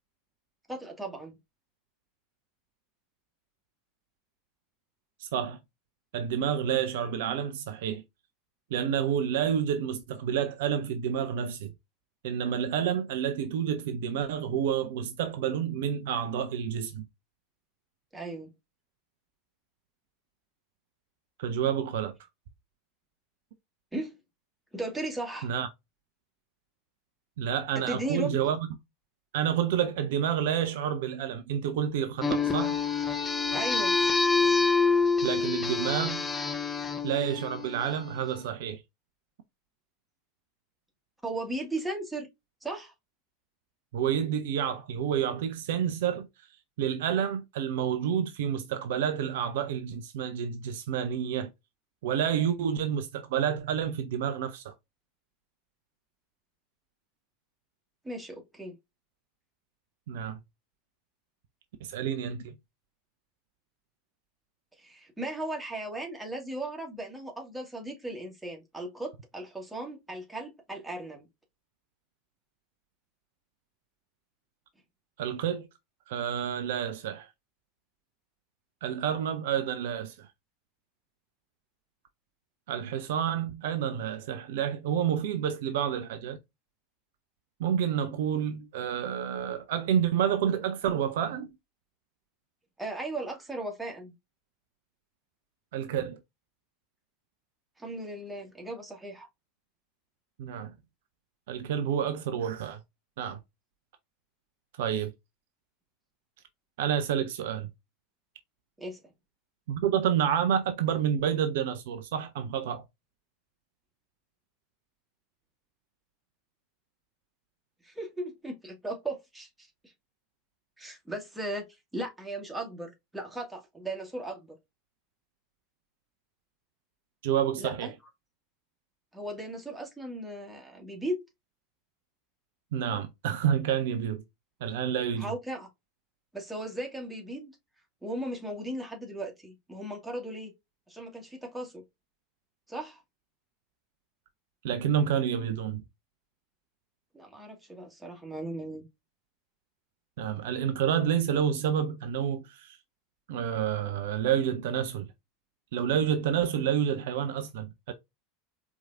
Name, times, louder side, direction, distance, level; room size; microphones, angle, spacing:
voice 1, 0.7-1.4 18.1-18.5 23.9-24.2 24.7-25.5 27.8-28.4 33.5-33.9 41.2-42.3 42.6-42.9 58.0-58.7 64.8-71.3 92.8-94.1 97.8-99.3 108.8-109.0 117.8-119.5 120.8-121.6 121.9-124.6 127.6-127.9 129.1-131.2 135.2-135.7 136.3-137.5 138.0-140.5 140.9-141.8 142.7-143.0 147.1-148.9, right 1 dB, 5° right, 2.0 m, -37 dB
voice 2, 5.2-5.6 6.1-8.0 8.7-11.7 12.2-17.1 21.4-22.1 25.4-25.7 27.4-28.7 29.3-32.8 35.2-36.3 37.0-38.8 43.9-46.3 46.8-51.5 52.0-54.7 60.1-60.4 61.8-62.5 75.2-75.7 76.1-77.3 78.8-80.3 82.7-86.4 87.6-91.5 95.7-96.2 100.4-100.7 101.5-102.8 103.2-103.4 104.8-105.1 106.8-107.7 109.7-112.8 127.2-127.9 132.7-134.2 134.6-135.3 144.6-145.8 150.2-152.8 153.3-155.1 155.7-157.9, right 9 dB, 60° right, 0.6 m, -29 dB
sound 1, 32.2-38.2, left 4 dB, 20° left, 0.8 m, -27 dB
4.6 x 3.6 x 2.5 m
figure-of-eight pair, 80°, 0 cm